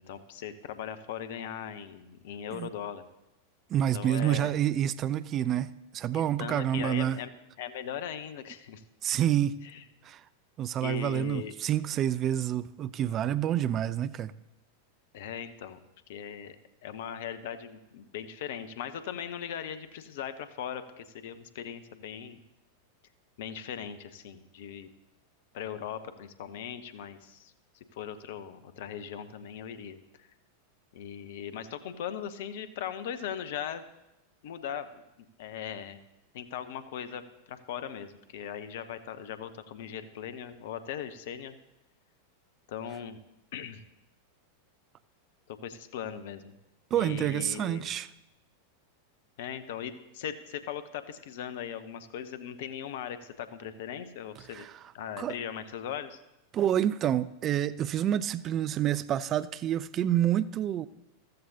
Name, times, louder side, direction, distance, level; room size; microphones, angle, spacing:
voice 1, 0.0-3.0 3.9-4.5 6.1-7.3 7.6-8.8 9.6-9.8 10.8-11.5 15.1-15.8 16.1-16.6 16.8-22.4 23.4-24.9 25.5-27.5 27.9-30.3 30.9-33.8 34.4-36.0 36.3-41.5 42.7-43.2 43.5-43.8 45.5-46.6 46.9-47.9 49.4-54.7 54.9-56.2, left 9 dB, 55° left, 0.7 m, -39 dB
voice 2, 3.7-7.2 9.0-9.6 10.0-10.2 10.6-14.3 46.9-48.1 54.5-54.7 55.2-55.4 56.5-60.9, right 11 dB, 30° right, 0.3 m, -28 dB
14.5 x 14.0 x 2.8 m
figure-of-eight pair, 90°, 0 cm